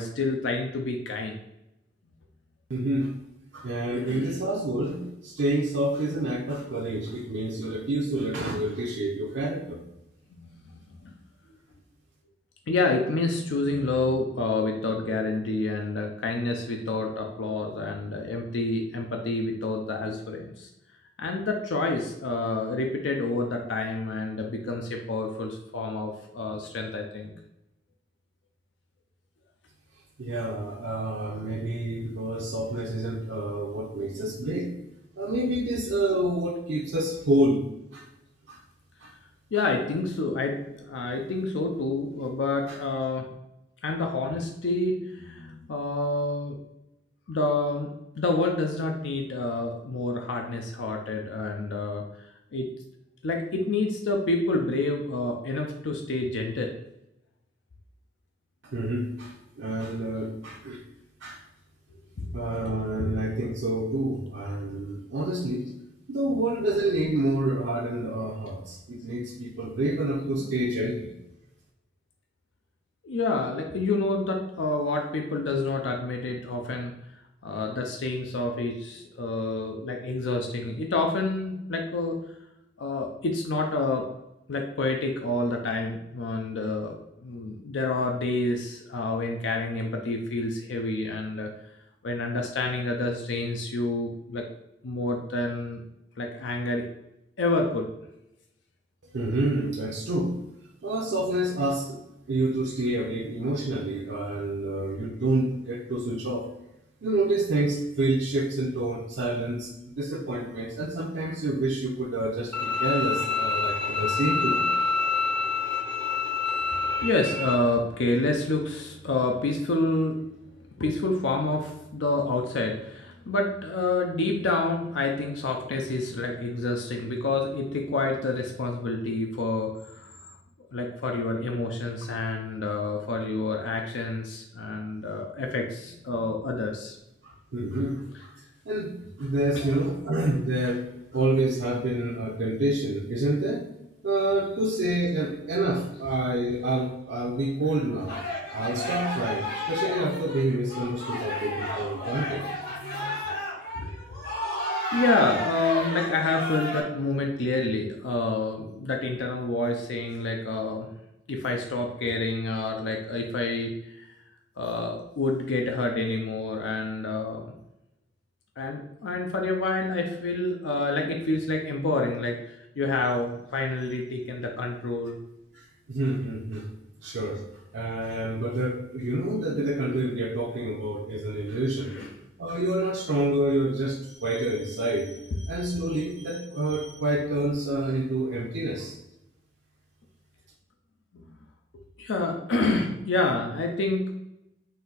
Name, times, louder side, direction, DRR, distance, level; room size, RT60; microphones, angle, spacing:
voice 1, 0.0-1.4 3.9-4.4 10.3-10.5 11.0-11.1 12.7-20.7 21.2-27.3 31.5-31.6 39.5-43.3 43.8-46.6 47.3-47.9 48.2-52.0 52.5-52.7 53.2-56.7 62.2-62.5 63.0-63.1 66.2-66.5 70.2-70.5 73.0-76.9 77.4-82.2 82.8-84.0 84.5-86.9 87.2-91.5 92.0-94.4 94.8-95.8 96.2-96.9 97.4-97.9 117.0-120.2 120.8-130.3 130.7-137.0 138.1-138.2 139.3-139.7 146.0-146.1 152.2-152.4 152.7-153.1 153.7-153.9 154.9-160.9 161.3-164.1 164.6-167.5 168.6-175.2 181.8-182.2 185.3-185.4 191.1-191.2 192.0-194.1, left 2 dB, 85° left, 2 dB, 0.5 m, -28 dB
voice 2, 2.7-3.1 3.5-9.8 30.2-34.7 35.2-37.6 37.9-38.1 38.5-38.6 39.0-39.1 42.7-42.8 58.6-60.8 61.2-61.4 62.3-65.6 66.1-71.1 99.1-100.4 100.8-102.0 102.3-106.4 107.0-114.7 137.2-138.3 138.7-140.8 141.1-143.6 144.0-148.2 148.5-152.4 175.5-176.7 177.0-182.1 182.4-189.0, right 1 dB, 80° right, -1 dB, 0.5 m, -28 dB
Bowed string instrument, 112.5-117.5, left 4 dB, 5° left, 0.5 m, -27 dB
sound 1, 148.1-156.8, left 1 dB, 55° left, 1.4 m, -32 dB
4.1 x 2.6 x 3.9 m, 0.85 s
head